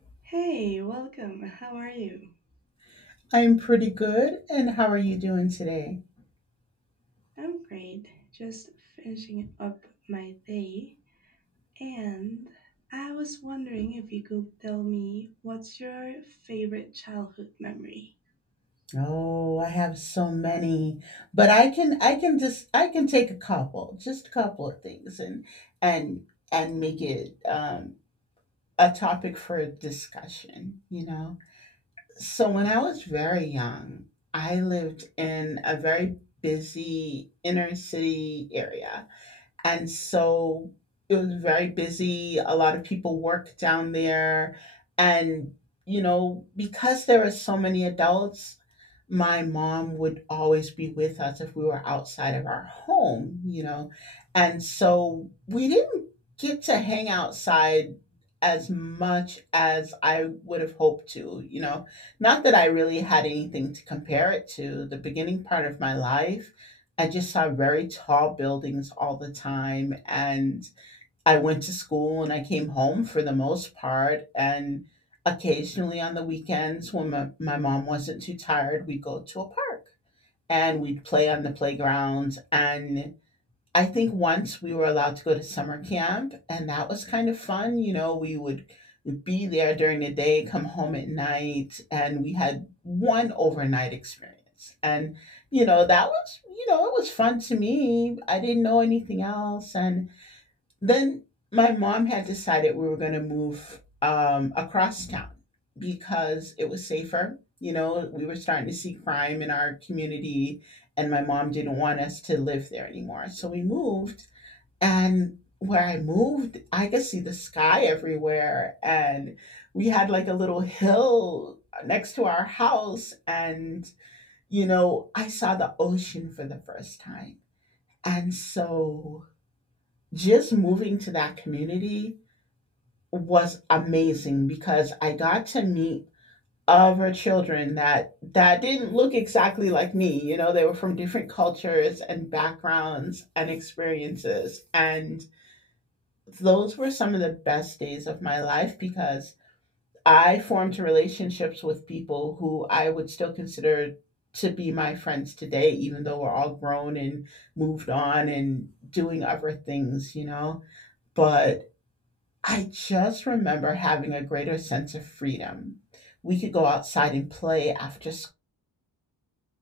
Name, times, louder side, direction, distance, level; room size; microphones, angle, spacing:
voice 1, 0.2-2.3 3.8-3.9 7.4-8.7 9.0-9.7 10.1-10.9 11.8-18.1, right 5 dB, 20° right, 0.7 m, -35 dB
voice 2, 3.0-6.0 18.9-26.2 26.5-27.9 28.8-31.3 31.6-31.7 32.2-34.0 34.3-36.1 36.4-40.7 41.1-45.5 45.9-48.5 49.1-56.0 56.4-58.0 58.4-71.0 71.3-74.8 75.3-79.8 80.5-83.1 83.7-88.6 89.1-94.1 94.6-100.4 100.8-101.2 101.5-105.3 105.8-107.3 107.6-114.1 114.4-115.3 115.6-124.3 124.5-127.3 128.0-129.2 130.1-132.1 133.1-136.0 136.7-138.1 138.3-145.2 146.3-149.3 150.1-153.9 154.3-158.7 158.9-160.9 161.2-161.6 162.4-168.3, left 2 dB, 15° left, 0.3 m, -25 dB
3.7 x 2.2 x 2.6 m
wide cardioid pair, 170°, 46 cm